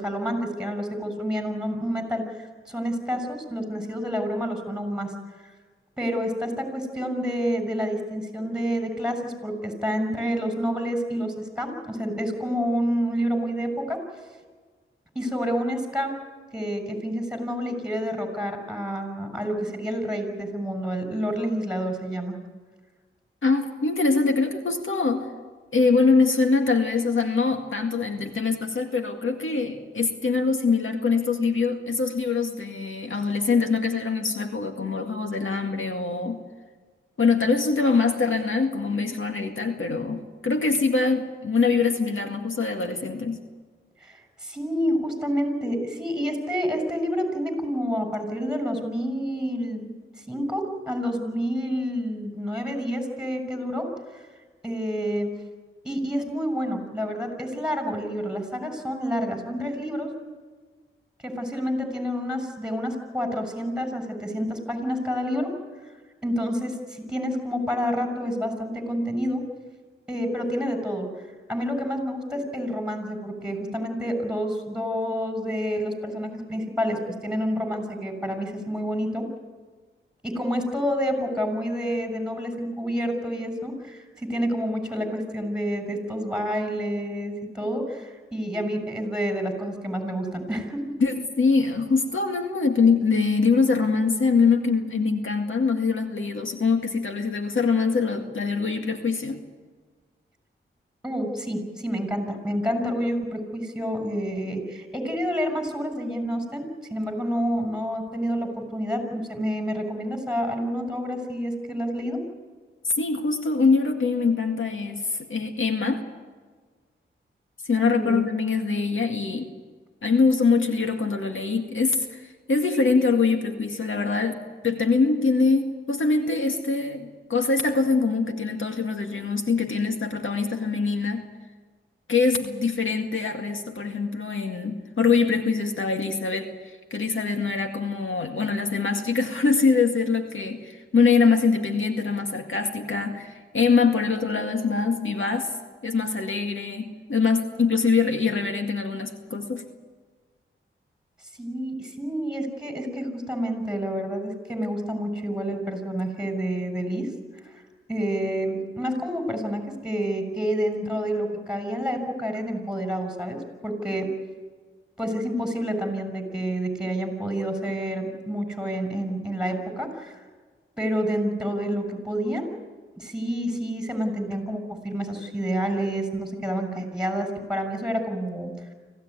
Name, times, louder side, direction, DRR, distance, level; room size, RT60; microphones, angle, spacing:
voice 1, 0.0-5.5 6.0-14.0 15.1-16.1 16.5-22.3 44.0-49.9 50.3-53.9 54.1-54.2 54.6-55.3 55.8-60.1 61.2-65.5 65.8-65.9 66.2-69.4 70.1-79.3 80.2-90.9 101.0-106.6 106.9-112.2 117.8-118.3 151.4-157.1 157.4-157.6 157.9-164.1 165.0-170.2 170.8-172.5 173.0-178.5, equal, 5° right, 6 dB, 6.8 m, -28 dB
voice 2, 23.4-25.3 25.7-36.4 37.2-43.4 91.0-99.4 113.0-116.0 117.7-119.5 120.0-124.4 124.6-131.3 132.1-145.5 145.8-149.6, left 4 dB, 70° left, 4 dB, 2.1 m, -23 dB
26.0 x 16.0 x 9.6 m, 1.4 s
cardioid pair, 50°, 21 cm